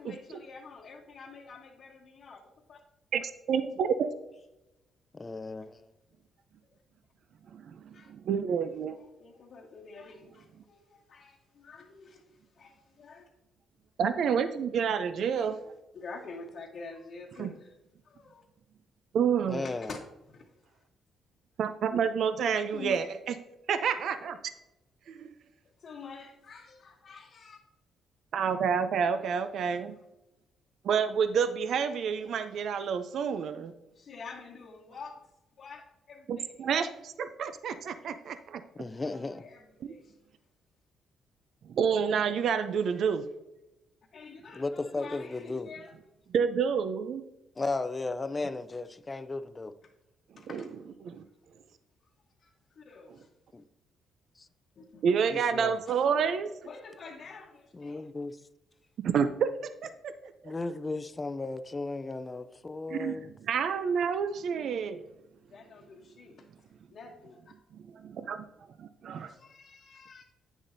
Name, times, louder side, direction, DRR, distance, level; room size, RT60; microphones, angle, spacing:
voice 1, 0.0-2.4 2.7-2.8 7.9-8.1 9.2-13.2 15.3-15.5 15.9-17.8 18.0-18.4 19.5-20.0 20.3-20.5 22.7-23.1 25.8-27.6 29.1-29.2 33.9-35.2 35.6-36.4 39.0-40.2 44.1-46.0 50.4-50.7 52.4-53.3 54.8-55.0 55.9-56.0 56.6-58.0 65.5-66.5 66.9-67.5 69.3-70.2, left 4 dB, 55° left, -2 dB, 1.1 m, -47 dB
voice 2, 3.1-4.1 7.5-9.0 14.0-15.6 17.4-17.5 19.1-19.6 21.6-23.3 23.7-24.4 25.1-25.3 28.3-29.9 30.8-33.7 36.3-38.6 39.8-39.9 41.6-43.3 46.3-47.2 50.5-50.7 51.0-51.2 55.0-56.5 59.0-59.5 59.8-60.5 62.9-65.1 67.8-68.4 68.8-69.3, right 7 dB, 65° right, 10 dB, 0.4 m, -29 dB
voice 3, 5.1-5.9 19.5-19.9 38.8-39.5 44.5-45.7 47.6-49.7 53.5-53.6 54.4-54.5 55.3-55.8 57.7-58.4 60.4-63.3, left 3 dB, 25° left, 13 dB, 0.5 m, -35 dB
9.2 x 7.1 x 2.7 m, 0.94 s
cardioid pair, 90°, 0 cm